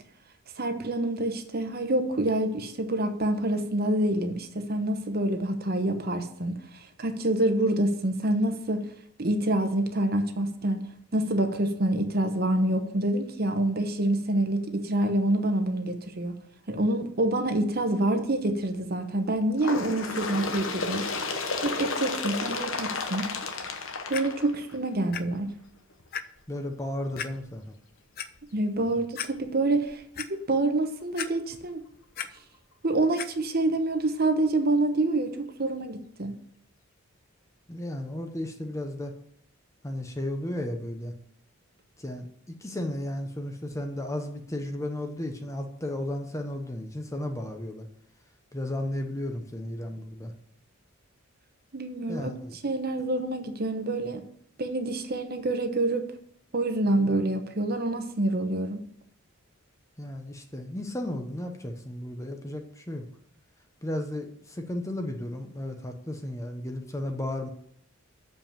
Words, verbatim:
Serpil Hanım da işte ha yok ya işte bırak ben parasında değilim işte sen nasıl böyle bir hatayı yaparsın? Kaç yıldır buradasın sen nasıl bir itirazın iptalini açmazken nasıl bakıyorsun hani itiraz var mı yok mu dedim ki ya on beş yirmi senelik icra elemanı bana bunu getiriyor. Hani onun, o bana itiraz var diye getirdi zaten. Ben niye onun sözüne koyuyorum? Hep edeceksin, sen yapacaksın. Böyle çok üstüme geldiler. Böyle bağırdı değil mi sana? E, bağırdı tabii böyle. Bağırmasını da geçtim. Ona hiçbir şey demiyordu. Sadece bana diyor ya çok zoruma gitti. Yani orada işte biraz da hani şey oluyor ya böyle. Yani iki sene yani sonuçta sende az bir tecrüben olduğu için altta olan sen olduğun için sana bağırıyorlar. Biraz anlayabiliyorum seni İrem burada. Bilmiyorum. Yani. Şeyler zoruma gidiyor. Yani böyle beni dişlerine göre görüp o yüzden böyle yapıyorlar. Ona sinir oluyorum. Yani işte Nisan oldu. Ne yapacaksın burada? Yapacak bir şey yok. Biraz da sıkıntılı bir durum. Evet haklısın yani. Gelip sana bağır,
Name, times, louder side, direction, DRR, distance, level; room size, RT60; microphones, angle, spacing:
voice 1, 0.6-8.9 9.2-10.8 11.1-16.3 16.7-21.1 21.6-23.3 24.1-25.5 28.5-31.8 32.8-36.3 51.7-52.3 52.6-54.2 54.6-56.1 56.5-58.8, right 1 dB, 45° right, 7 dB, 1.0 m, -27 dB
Bird, 19.6-25.0 25.9-26.0 26.4-26.5 27.4-27.5 28.4-28.5 29.4-29.5, left 3 dB, 65° left, 1.1 m, -32 dB
Clock, 24.1-24.2 25.1-25.2 25.7-25.8 26.1-26.2 27.2-27.3 27.9-28.3 28.8-28.9 29.2-29.3 29.7-30.3 31.2-31.7 31.9-32.3 33.2-33.3 34.0-34.1, left 8 dB, 45° left, 0.5 m, -35 dB
voice 2, 26.5-27.8 28.9-29.0 37.7-39.1 39.8-41.1 42.0-47.9 48.5-50.3 52.1-52.6 60.0-63.0 63.8-67.5, left 1 dB, 15° left, 5 dB, 0.8 m, -34 dB
6.9 x 5.5 x 7.3 m, 0.65 s
head